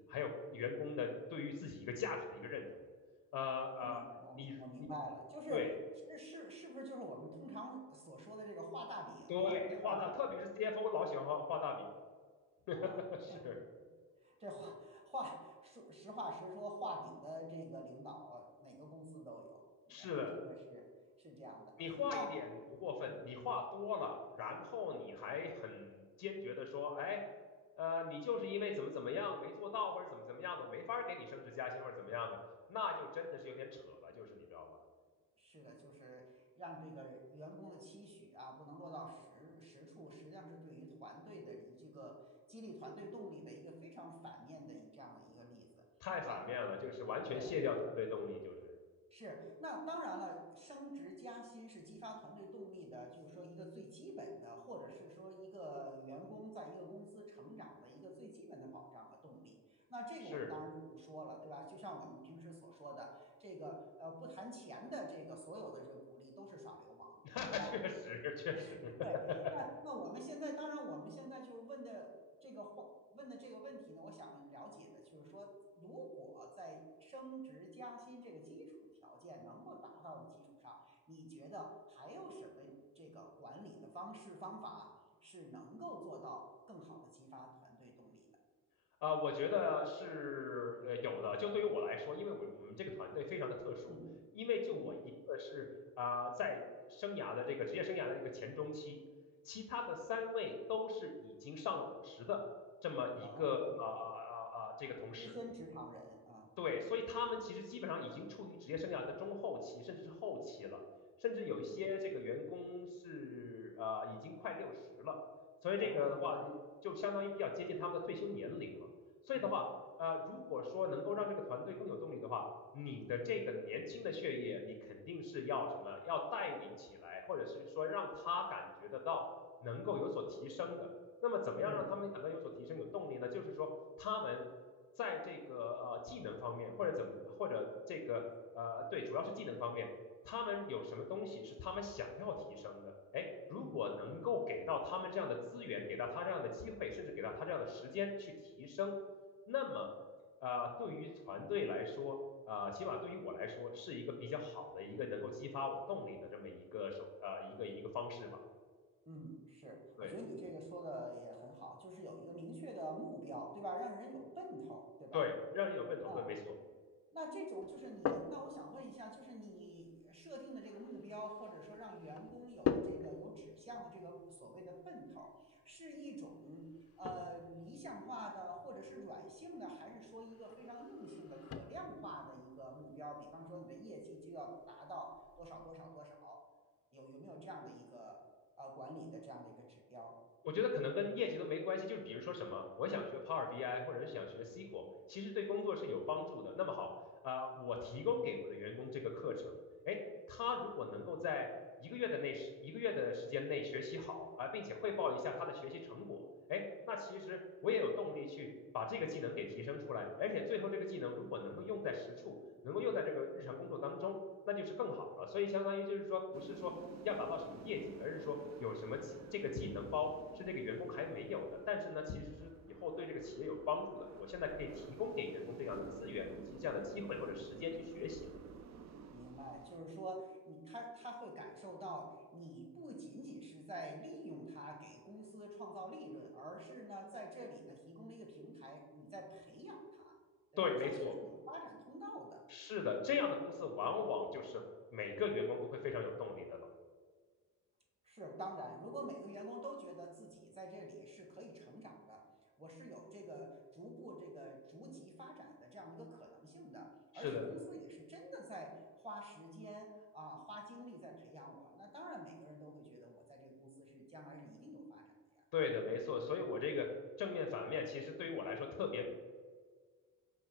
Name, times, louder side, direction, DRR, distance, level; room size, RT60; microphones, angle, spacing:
voice 1, 0.1-2.6 3.3-4.0 4.4-4.9 5.5-5.7 9.3-11.9 12.7-12.8 13.2-13.6 19.9-20.3 21.8-22.5 22.8-27.2 27.8-32.4 32.7-34.8 46.0-48.7 60.3-60.5 67.2-67.8 68.0-68.9 89.0-94.0 94.3-95.0 95.3-95.7 96.0-96.6 96.9-99.0 99.4-102.4 102.8-105.3 106.6-110.8 111.2-115.2 115.6-116.5 116.8-118.9 119.2-119.6 120.0-122.4 122.7-129.2 129.6-130.9 131.2-133.7 134.0-134.4 135.0-138.2 138.5-139.9 140.3-143.2 143.5-148.3 148.6-148.9 149.5-149.9 150.4-152.1 152.5-158.4 160.0-160.1 165.1-166.4 190.4-194.8 195.1-196.9 197.2-199.6 199.9-200.0 200.3-201.5 201.8-206.2 206.5-206.6 206.9-208.5 208.7-212.4 212.6-214.2 214.5-216.7 217.0-220.1 220.3-228.2 240.6-241.1 242.5-244.6 244.9-246.7 257.1-257.5 265.5-266.9 267.2-269.1, left 6 dB, 85° left, 4 dB, 0.6 m, -40 dB
voice 2, 3.7-5.7 6.1-10.1 12.7-13.0 13.3-13.4 14.2-20.8 21.2-21.6 21.9-22.3 23.0-23.2 35.4-45.7 46.2-46.4 47.3-47.5 49.1-67.7 68.5-68.7 69.0-69.2 69.5-72.1 72.4-75.5 75.8-84.9 85.2-88.3 93.9-94.1 94.7-94.9 103.2-103.8 105.2-106.5 111.5-111.8 115.8-116.4 119.3-119.5 131.6-131.9 143.6-143.8 159.1-165.2 166.1-166.3 167.1-176.7 177.0-186.4 186.9-188.2 188.6-190.1 205.0-205.1 229.1-240.1 240.5-242.4 248.0-265.0 265.3-265.4, right 1 dB, 15° right, 1 dB, 1.2 m, -49 dB
sound 1, 167.6-185.7, left 7 dB, 45° left, 0.4 m, -47 dB
sound 2, 216.3-229.8, right 6 dB, 50° right, 0.4 m, -53 dB
5.6 x 2.1 x 4.3 m, 1.5 s
cardioid pair, 80°, 34 cm